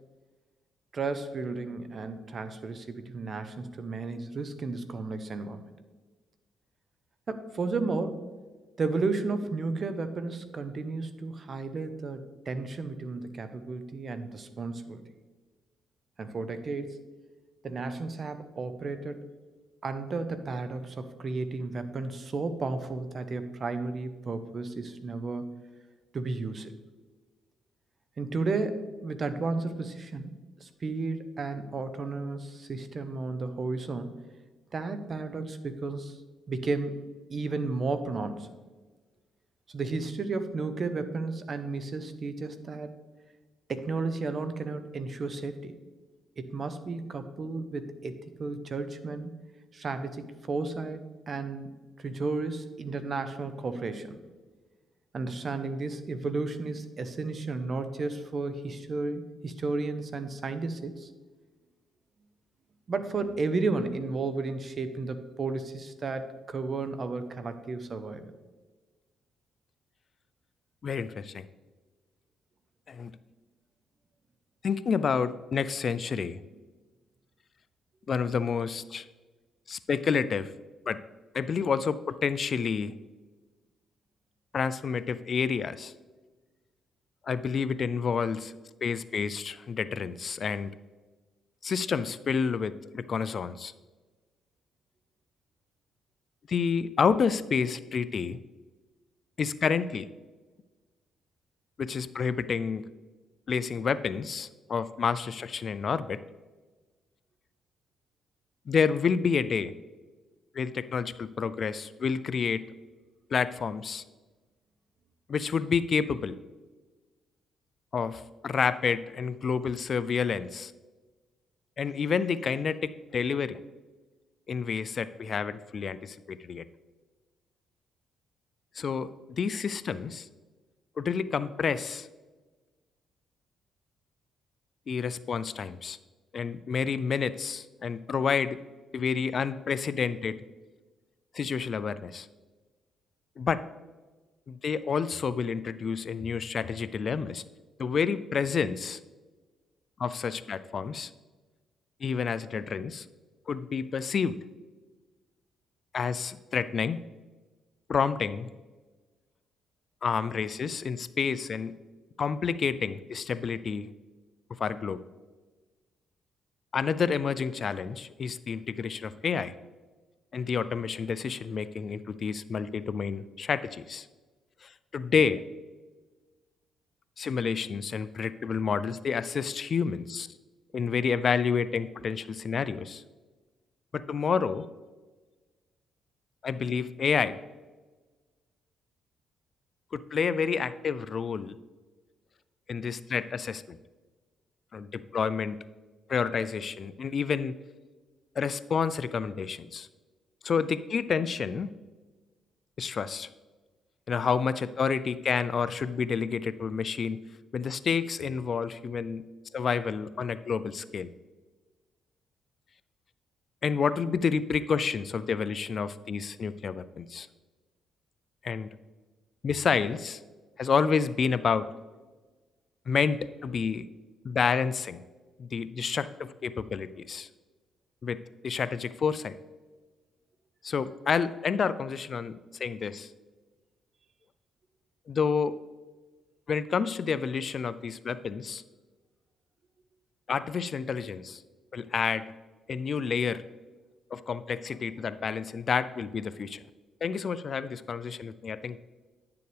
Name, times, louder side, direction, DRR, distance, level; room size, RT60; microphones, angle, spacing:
voice 1, 0.9-5.7 7.3-8.3 8.8-15.0 16.2-17.0 17.6-19.3 19.8-25.5 26.1-26.7 28.2-30.3 30.6-34.1 34.7-36.2 36.5-37.0 37.3-38.5 39.7-42.9 43.7-45.7 46.4-48.1 48.4-49.3 49.7-51.0 51.3-51.7 52.0-54.2 55.1-61.1 62.9-68.3, right 3 dB, 45° right, 10 dB, 0.8 m, -33 dB
voice 2, 70.8-71.4 72.9-73.1 74.6-76.4 78.1-79.0 79.7-80.5 80.9-81.0 81.3-82.9 84.5-85.9 87.2-88.5 88.8-90.7 91.6-93.7 96.5-98.4 99.4-100.1 101.8-102.8 103.5-106.2 108.7-109.7 110.5-112.6 113.3-114.0 115.3-116.4 117.9-120.7 121.8-123.6 124.5-126.6 128.8-130.3 131.0-132.1 134.9-136.0 136.3-138.6 138.9-140.4 141.3-142.3 143.4-143.6 144.5-147.4 147.8-149.0 150.0-151.1 152.0-153.1 153.5-154.4 155.9-157.0 157.9-158.5 160.0-161.7 162.2-163.9 164.6-165.0 166.7-169.5 170.3-174.1 174.6-175.4 177.2-180.3 180.7-183.0 183.9-184.7 186.4-187.4 189.9-191.6 192.7-193.8 194.7-195.6 196.1-197.6 198.4-199.9 200.4-201.7 202.8-203.3 204.1-207.2 207.5-209.2 209.5-211.1 213.6-217.3 218.4-218.7 219.4-220.2 220.6-221.7 222.9-223.8 224.2-225.0 225.4-227.3 228.0-229.4 230.6-233.1 235.1-235.6 236.5-238.6 240.3-241.4 241.7-242.3 242.7-243.4 244.1-246.6 247.0-248.8, left 6 dB, 50° left, 15 dB, 0.3 m, -29 dB
10.5 x 6.9 x 3.3 m, 1.3 s
cardioid pair, 90°, 0 cm